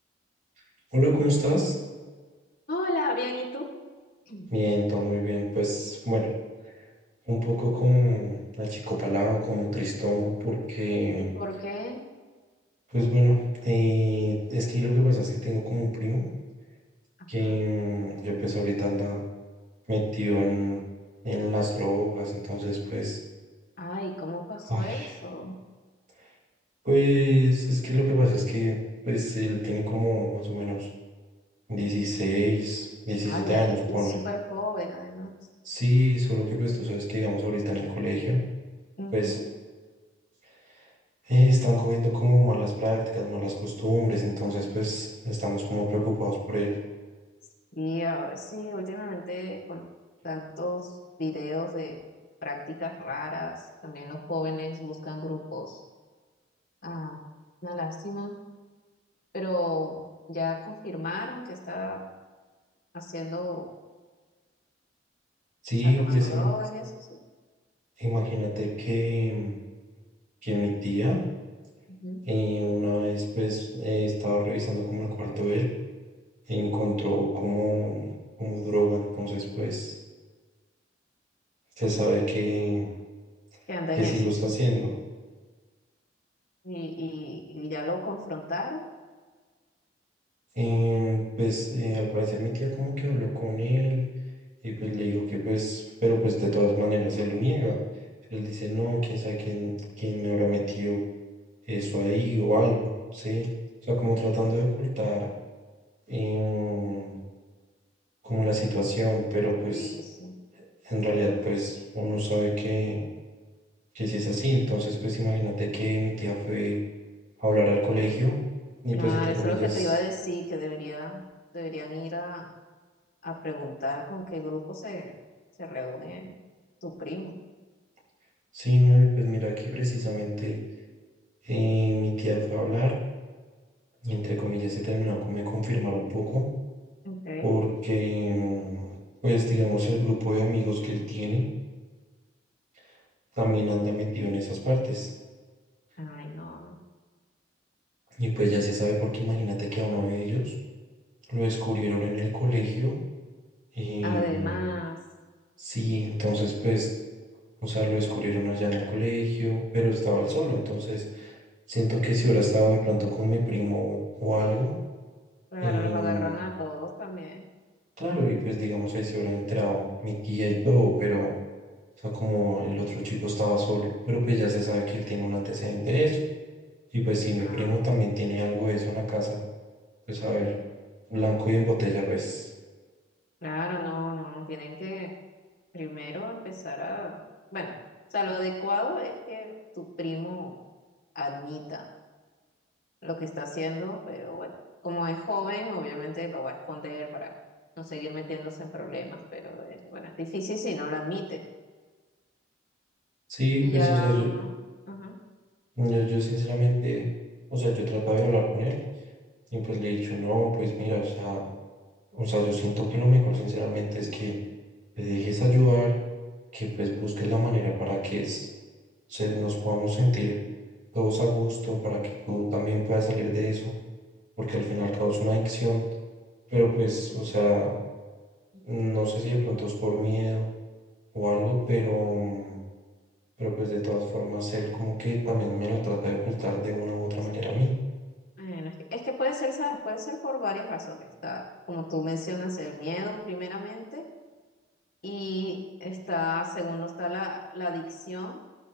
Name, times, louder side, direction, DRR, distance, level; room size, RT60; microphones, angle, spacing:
voice 1, 0.9-1.8 4.5-6.3 7.3-11.3 12.9-16.2 17.3-19.2 19.9-20.8 21.2-23.2 24.7-25.1 26.8-28.8 29.0-30.9 31.7-34.2 35.6-38.4 39.1-39.3 41.3-46.8 65.6-66.5 68.0-69.6 70.4-71.2 72.3-75.7 76.5-80.0 81.8-82.9 83.9-84.9 90.5-94.0 94.6-97.8 98.3-101.0 101.7-103.5 103.9-105.3 106.1-107.2 108.2-109.9 110.8-113.0 113.9-116.8 117.4-118.4 118.8-119.9 128.5-130.6 131.4-132.9 134.0-136.5 137.4-138.9 139.2-141.5 143.4-145.1 148.2-150.5 151.3-152.9 153.7-154.6 155.6-156.9 157.6-161.4 161.7-164.7 165.6-166.4 168.0-171.3 172.0-176.2 176.9-179.4 180.1-180.6 181.1-182.5 203.3-204.3 205.8-207.0 207.5-208.7 209.5-211.4 212.1-214.4 215.0-215.9 216.5-218.5 219.1-220.4 220.9-223.7 224.4-225.8 226.5-227.8 228.5-230.5 231.1-232.6 233.4-237.7, equal, 45° right, -3 dB, 5.1 m, -26 dB
voice 2, 2.7-3.7 4.3-4.5 11.2-12.1 17.4-17.6 23.8-25.6 33.2-35.3 39.0-39.5 47.8-49.8 50.2-52.0 52.4-55.8 56.8-57.2 57.6-58.4 59.3-60.0 60.3-62.0 62.9-63.7 65.8-67.1 71.9-72.2 83.7-84.2 86.6-88.9 109.7-110.3 118.9-121.2 121.5-122.5 123.2-125.1 125.6-126.3 126.8-127.3 137.0-137.6 146.0-146.8 154.0-155.0 165.5-167.5 177.4-177.9 183.4-185.1 185.7-187.2 187.5-187.7 188.1-190.5 191.1-191.8 193.0-194.5 194.8-197.3 197.8-201.4 203.6-204.5 204.9-205.1 227.1-227.3 238.4-244.0 245.0-248.4, left 2 dB, 55° left, -2 dB, 3.0 m, -33 dB
21.5 x 11.0 x 3.2 m, 1.4 s
head